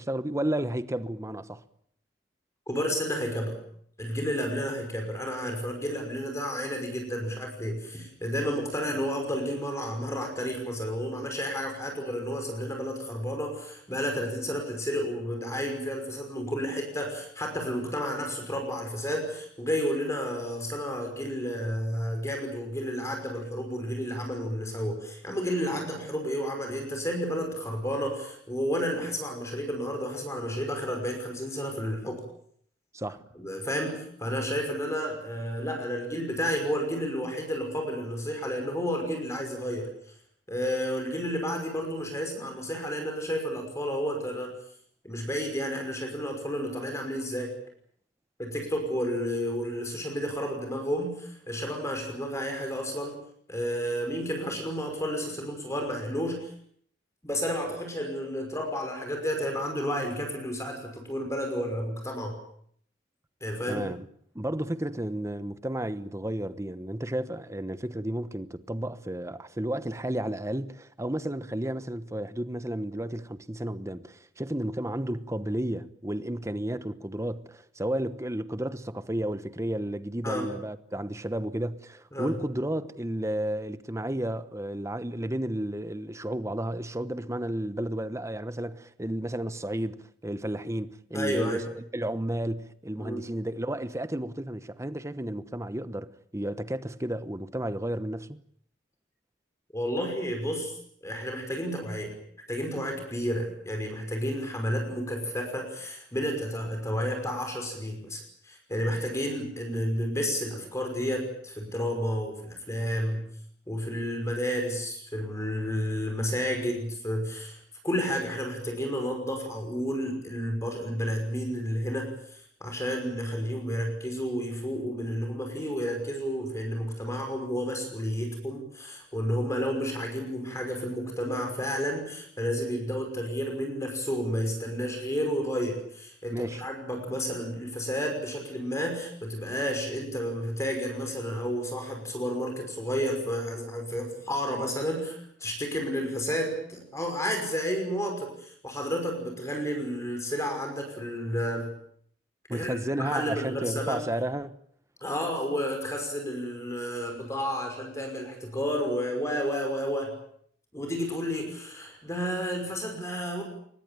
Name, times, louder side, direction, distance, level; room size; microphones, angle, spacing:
voice 1, 0.0-1.6 32.9-33.2 63.7-64.1 64.3-98.4 136.3-136.7 152.5-154.6, right 1 dB, 15° right, 1.1 m, -32 dB
voice 2, 2.7-3.5 4.0-32.2 33.3-40.1 40.5-44.5 45.0-47.5 48.4-53.2 53.5-56.5 57.2-62.4 63.4-63.8 80.2-80.5 82.1-82.3 91.1-91.6 93.0-93.2 99.7-100.7 101.0-102.1 102.5-113.3 113.7-117.6 117.8-151.7 152.5-154.0 155.0-160.1 160.7-163.4, equal, 15° left, 5.6 m, -31 dB
24.0 x 21.0 x 9.0 m
head